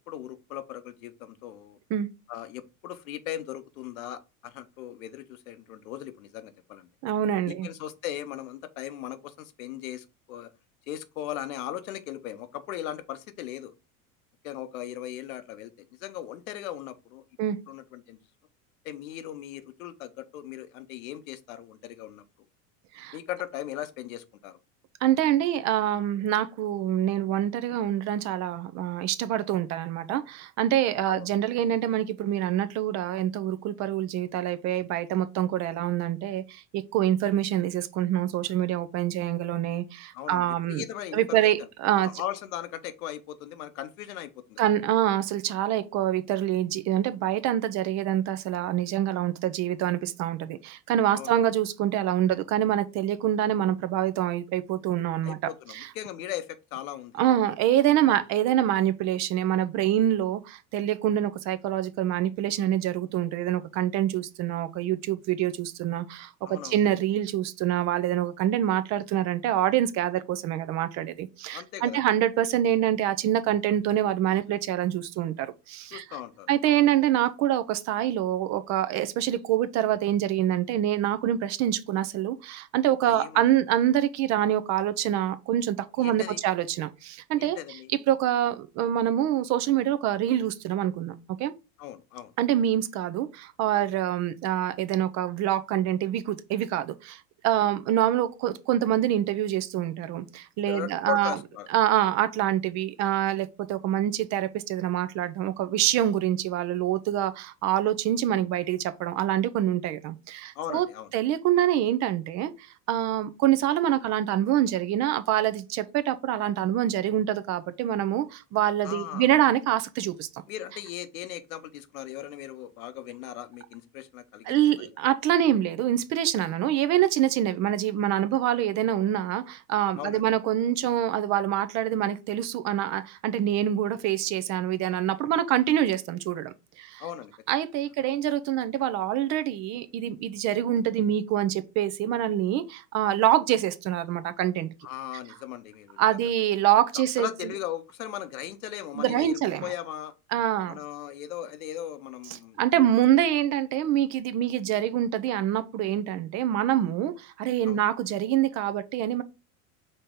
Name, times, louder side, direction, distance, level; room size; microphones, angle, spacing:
voice 1, 0.0-1.8 2.3-6.9 7.4-10.5 10.9-13.7 14.4-17.2 17.7-18.2 18.8-22.2 23.1-24.6 31.1-31.3 40.1-41.7 42.0-44.6 51.1-51.3 55.2-57.1 58.0-58.2 66.4-66.8 71.5-72.0 75.9-76.8 83.0-83.5 86.0-86.4 87.4-87.9 91.8-92.3 100.7-101.7 110.5-111.1 118.8-119.3 120.5-124.9 130.0-130.2 137.0-137.3 138.1-138.2 144.8-146.2 147.2-150.1 150.7-152.6 157.6-157.8, left 12 dB, 75° left, 0.8 m, -38 dB
voice 2, 7.0-7.7 17.4-17.6 22.9-23.2 25.0-40.8 41.1-42.1 44.6-55.9 57.2-76.0 76.5-87.6 88.1-91.1 91.4-91.5 92.4-101.4 101.7-110.9 111.1-120.3 124.5-137.0 137.5-144.7 146.0-147.3 149.0-149.7 150.3-150.7 152.6-159.2, right 12 dB, 40° right, 0.5 m, -25 dB
5.1 x 2.8 x 3.6 m
hypercardioid pair, 100°, 43 cm